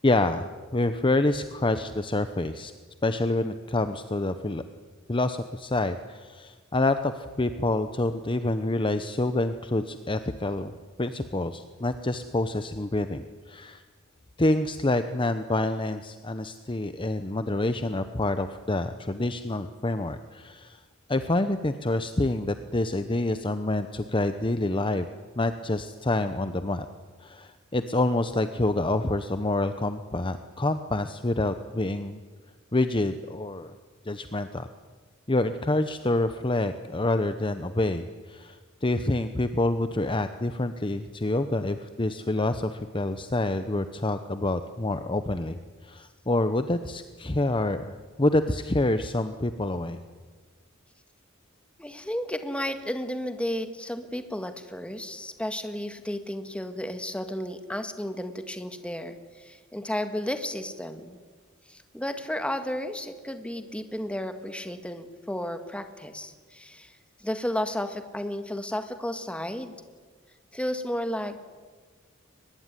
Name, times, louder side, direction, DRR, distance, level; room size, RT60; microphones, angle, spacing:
voice 1, 0.0-2.7 3.0-4.6 5.1-13.8 14.4-20.8 21.1-25.1 25.4-26.9 27.2-32.2 32.7-33.7 34.0-34.7 35.3-50.0, left 2 dB, 25° left, 10 dB, 0.9 m, -27 dB
voice 2, 51.8-61.2 61.7-69.7 70.5-71.4, left 1 dB, 5° left, 8 dB, 1.8 m, -33 dB
23.0 x 21.0 x 9.8 m, 1.4 s
head